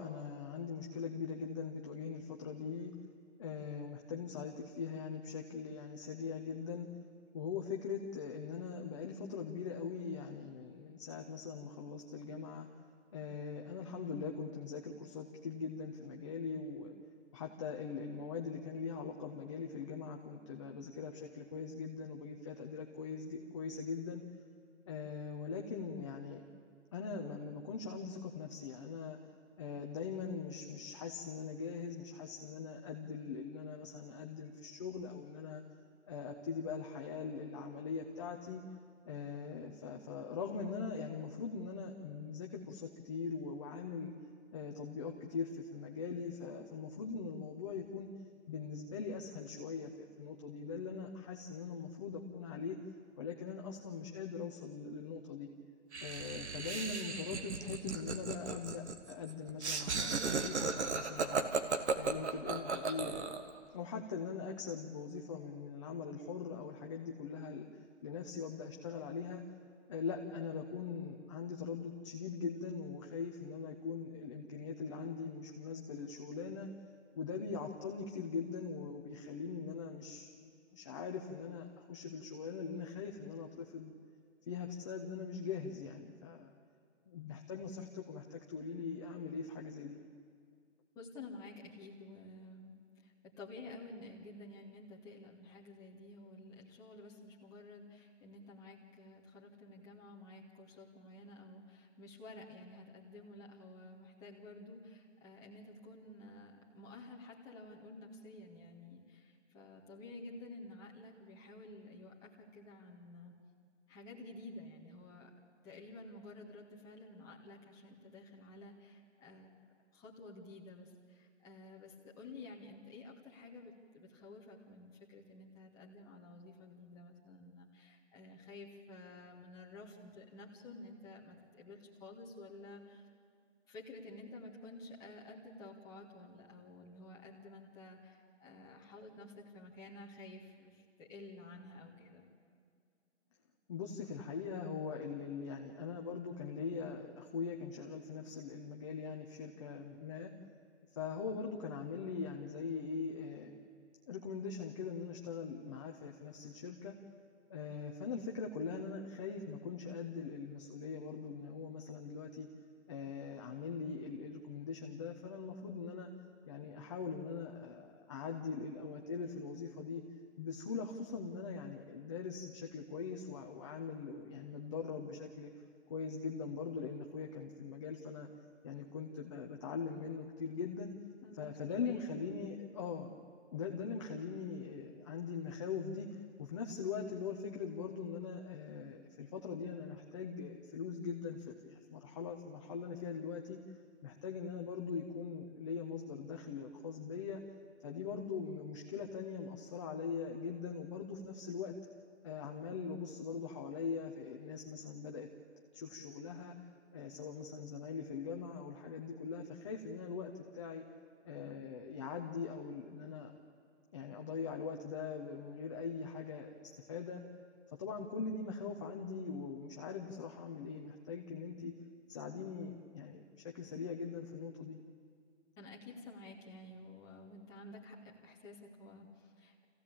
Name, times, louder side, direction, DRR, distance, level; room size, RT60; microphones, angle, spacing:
voice 1, 0.0-2.9 3.4-6.9 7.3-12.7 13.1-16.9 17.3-24.2 24.9-26.4 26.9-29.2 29.6-35.6 36.1-38.6 39.1-44.1 44.5-48.1 48.5-52.8 53.2-55.5 56.0-61.5 61.9-63.3 63.7-67.7 68.0-69.4 69.9-76.7 77.1-83.9 84.5-86.5 87.1-90.0 143.7-150.3 151.0-153.6 154.0-157.0 157.5-162.5 162.9-166.1 166.5-170.0 170.4-175.5 175.9-178.3 178.6-180.9 181.4-183.1 183.5-186.1 186.4-193.6 194.0-197.4 197.8-201.7 202.2-205.3 205.7-206.6 206.9-210.8 211.2-213.3 213.9-217.2 217.8-221.7 222.1-224.8, left 5 dB, 25° left, 1 dB, 0.9 m, -41 dB
Laughter, 55.9-63.5, right 4 dB, 60° right, 1.8 m, -36 dB
voice 2, 90.9-92.7 93.0-113.3 113.9-115.3 115.6-119.5 119.9-133.0 133.7-142.2 181.2-181.5 181.8-182.1 225.6-229.7, left 2 dB, 10° left, -3 dB, 1.7 m, -52 dB
25.5 x 16.0 x 8.7 m, 2.2 s
hypercardioid pair, 160°, 37 cm